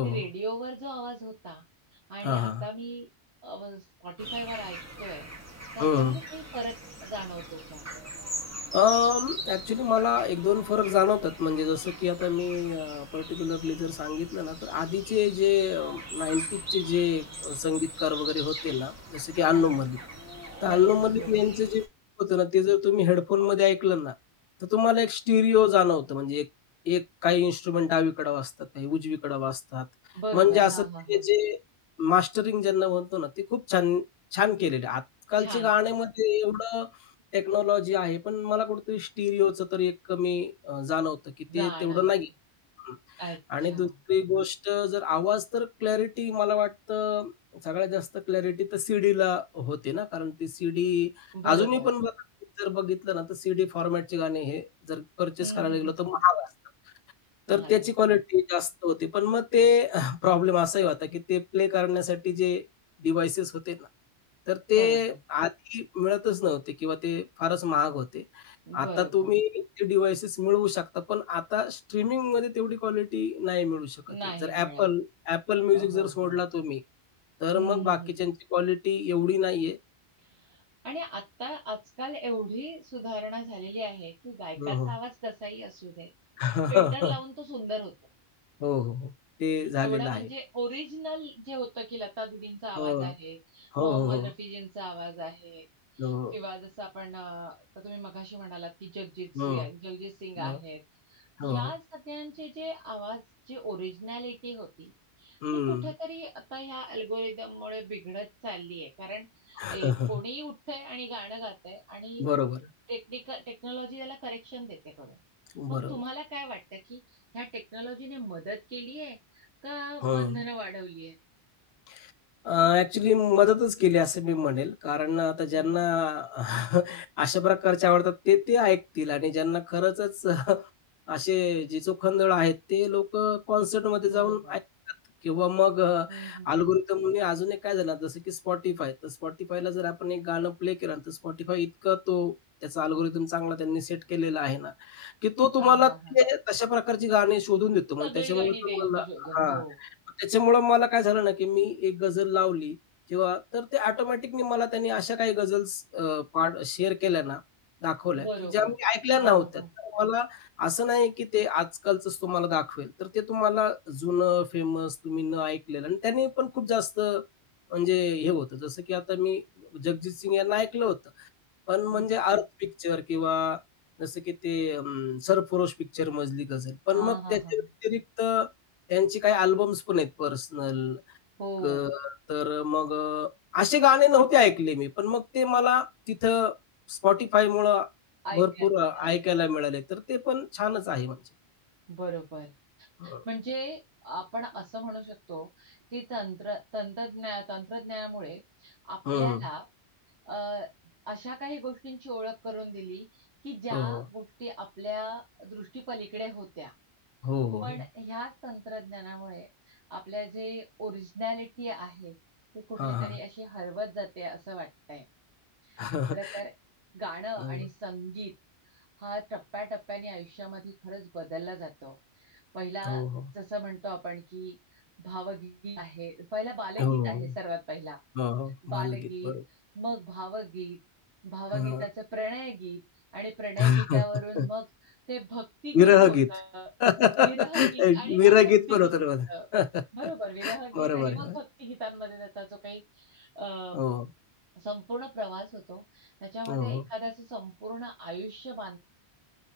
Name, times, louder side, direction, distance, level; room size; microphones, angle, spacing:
voice 1, 0.0-1.6 2.1-3.1 3.4-5.3 5.7-7.8 19.5-19.8 20.6-20.9 21.1-21.4 30.1-31.3 35.4-35.7 41.5-42.1 43.2-43.9 51.3-51.9 55.4-56.1 57.5-57.7 58.1-58.2 64.8-65.0 68.7-69.3 74.1-74.9 75.7-76.4 77.5-78.2 80.5-80.6 80.8-86.1 86.4-87.9 89.8-95.6 95.9-100.8 101.1-104.9 105.2-112.3 112.9-115.2 115.7-117.0 117.3-121.1 125.5-125.8 134.1-134.5 136.1-136.7 145.6-146.1 148.0-149.7 158.1-158.7 159.1-159.7 171.9-172.1 176.9-177.7 181.4-181.9 188.2-188.6 189.0-189.2 191.9-192.5 193.0-199.6 200.2-200.7 201.1-206.7 207.6-212.1 212.5-215.0 215.7-216.5 216.9-218.3 218.7-223.0 223.3-224.6 225.0-228.0 228.6-229.3 229.7-230.8 231.2-232.8 233.1-236.7 237.2-238.9 239.3-239.5 239.9-243.8 244.6-248.8, right 1 dB, 75° right, 1.7 m, -37 dB
voice 2, 2.2-2.6 5.8-6.2 8.7-20.0 20.6-21.8 22.2-24.1 24.6-26.5 26.9-28.5 28.7-29.9 30.3-31.6 32.0-34.0 34.3-35.0 35.3-36.9 37.3-41.2 41.5-42.3 42.8-43.0 43.5-47.3 47.6-52.1 52.6-56.5 57.5-62.7 63.0-63.9 64.5-74.1 74.4-76.8 77.4-79.8 84.6-84.9 86.4-87.1 88.6-89.1 89.4-90.2 92.8-93.1 93.7-94.3 96.0-96.3 99.4-99.7 100.4-100.6 101.4-101.7 105.4-105.9 109.6-110.1 112.2-112.7 115.6-116.0 120.0-120.4 121.9-122.1 122.4-130.7 131.1-134.6 135.2-142.3 142.6-149.6 150.2-152.8 153.1-157.4 157.8-158.3 158.5-167.3 167.7-171.0 171.7-173.6 174.0-178.5 178.9-181.0 181.6-186.5 186.9-187.9 188.3-191.2 193.0-193.2 199.1-199.4 203.7-204.0 207.2-207.8 212.8-213.2 215.8-216.4 217.4-217.6 222.9-223.2 226.8-227.3 228.2-229.0 229.2-229.4 231.5-231.8 233.6-234.0 234.4-234.5 235.7-236.3 236.8-239.8 240.4-241.4 243.7-244.1 246.5-246.9, left 10 dB, 70° left, 0.9 m, -26 dB
sound 1, 4.2-21.9, right 1 dB, 15° right, 1.0 m, -40 dB
4.1 x 3.8 x 2.7 m
omnidirectional pair, 1.1 m